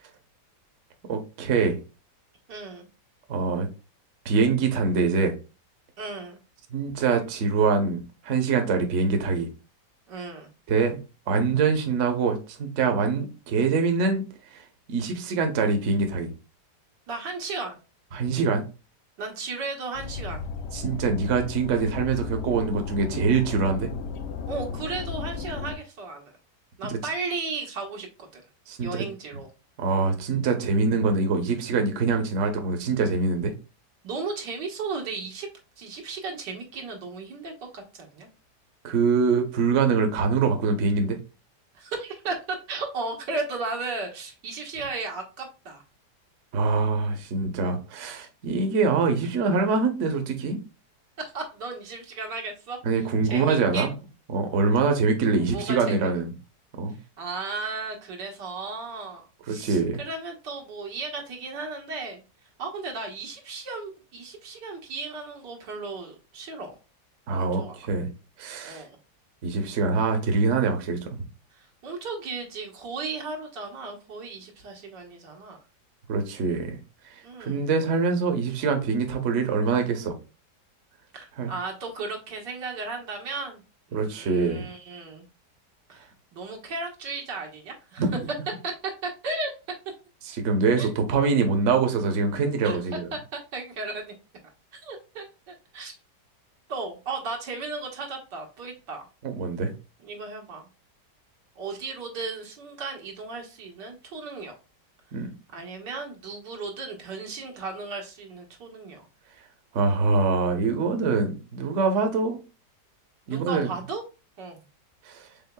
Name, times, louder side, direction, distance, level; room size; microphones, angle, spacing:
voice 1, 1.1-1.8 3.3-3.7 4.2-5.3 6.7-9.5 10.7-11.0 11.3-14.2 14.9-16.3 18.1-18.6 20.7-23.9 26.9-27.0 28.7-29.0 29.8-33.5 38.8-41.2 46.5-50.6 52.8-53.9 54.3-56.3 56.8-57.0 59.5-60.0 67.3-68.1 68.4-68.8 69.4-71.1 76.1-76.8 77.1-80.2 81.4-81.5 83.9-84.6 88.0-88.2 90.2-93.1 99.2-99.7 105.1-105.3 109.7-112.4 113.3-113.7 115.1-115.3, right 4 dB, 50° right, 1.1 m, -24 dB
voice 2, 2.5-2.9 6.0-6.4 10.1-10.5 17.1-17.8 19.2-20.4 24.5-26.3 26.8-28.4 28.8-29.5 34.0-35.5 35.8-38.3 41.7-45.8 51.2-52.8 53.2-53.9 55.5-56.1 57.2-62.2 62.6-66.7 67.3-67.8 68.6-69.0 71.5-75.6 77.2-77.6 81.1-83.6 83.9-85.3 85.9-86.0 86.3-88.0 88.6-88.7 89.0-89.5 90.8-90.9 92.6-92.8 93.1-94.1 94.8-96.0 96.7-99.0 100.0-100.7 101.6-104.5 105.5-109.1 113.3-114.0 114.4-114.6, right 3 dB, 85° right, 2.0 m, -35 dB
sound 1, 19.9-25.8, left 5 dB, 90° left, 0.5 m, -35 dB
5.4 x 3.9 x 2.2 m
omnidirectional pair, 1.8 m